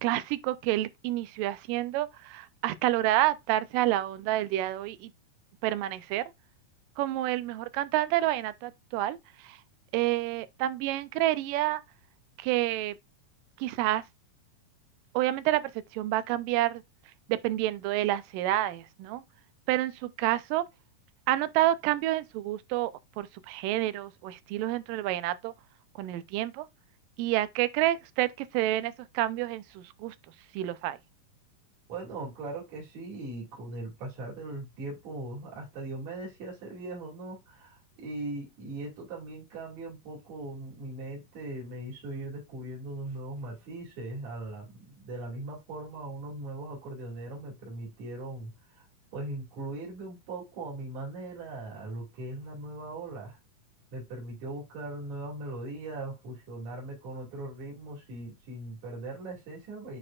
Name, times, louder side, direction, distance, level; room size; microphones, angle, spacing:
voice 1, 0.0-5.1 5.6-6.2 7.0-9.6 9.9-11.8 12.4-13.0 13.6-14.0 15.1-15.6 15.9-16.8 17.3-19.2 19.7-20.6 21.3-25.5 26.0-26.7 27.2-30.2 30.5-31.0, right 14 dB, 90° right, 2.3 m, -29 dB
voice 2, 31.9-48.8 49.1-53.4 53.9-60.0, right 2 dB, 60° right, 3.7 m, -39 dB
9.4 x 4.3 x 2.4 m
omnidirectional pair, 3.8 m